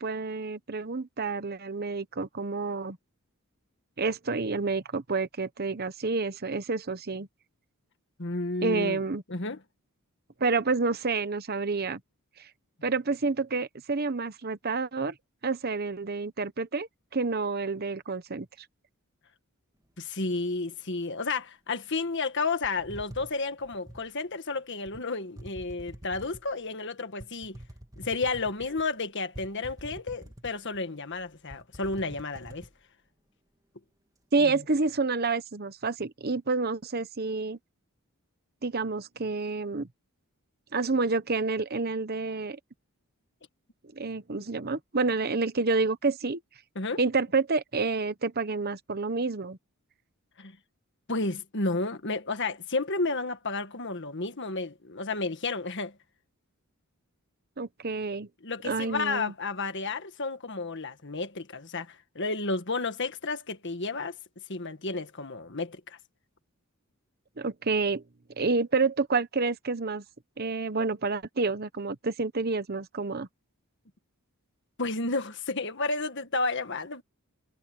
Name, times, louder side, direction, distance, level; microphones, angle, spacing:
voice 1, 0.0-3.0 4.0-7.3 8.6-9.2 10.4-12.0 12.4-12.5 12.8-15.1 15.4-18.7 34.3-37.6 38.6-39.9 40.7-42.6 43.9-46.4 47.0-49.6 57.6-58.3 58.6-59.3 67.4-68.0 68.4-70.0 70.4-73.3, right 3 dB, 45° right, 0.9 m, -29 dB
voice 2, 8.2-9.6 20.0-27.6 28.0-32.7 34.4-34.5 46.8-47.0 50.4-50.6 51.1-56.0 58.4-64.2 64.5-66.0 74.8-77.0, left 3 dB, 55° left, 1.8 m, -32 dB
sound 1, 22.6-24.1 24.9-25.0 25.4-26.5 27.2-28.9 29.3-30.8 31.1-31.2 31.5-32.7, right 1 dB, 15° right, 2.1 m, -46 dB
head